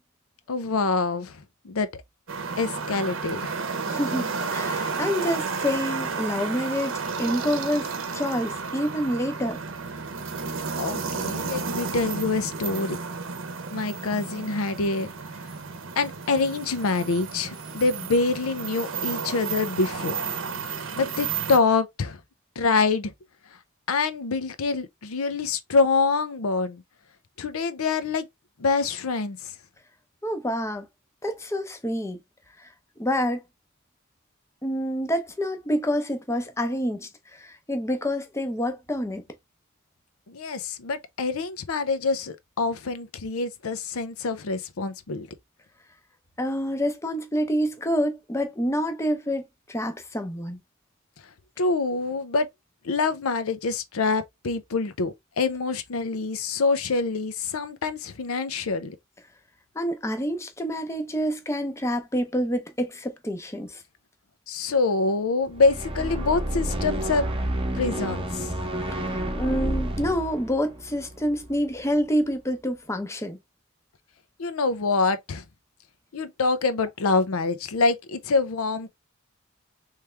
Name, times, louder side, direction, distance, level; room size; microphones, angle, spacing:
voice 1, 0.5-1.9 2.6-3.5 10.8-13.0 13.7-15.1 16.0-20.2 20.6-22.2 22.6-23.1 23.9-26.8 27.4-28.3 28.6-29.5 40.3-45.3 51.6-52.5 52.8-59.0 64.5-67.3 67.7-68.5 74.4-75.4 76.1-78.9, left 4 dB, 85° left, 0.6 m, -25 dB
sound 1, 2.3-21.6, right 5 dB, 65° right, 0.8 m, -32 dB
voice 2, 3.9-6.9 7.2-9.6 30.2-30.9 31.2-32.2 32.6-32.7 33.0-33.4 34.6-39.2 46.4-50.6 59.7-63.8 68.9-73.4, equal, 15° left, 0.6 m, -27 dB
sound 2, 65.5-71.8, right 1 dB, 25° right, 0.8 m, -30 dB
3.4 x 3.2 x 3.2 m
head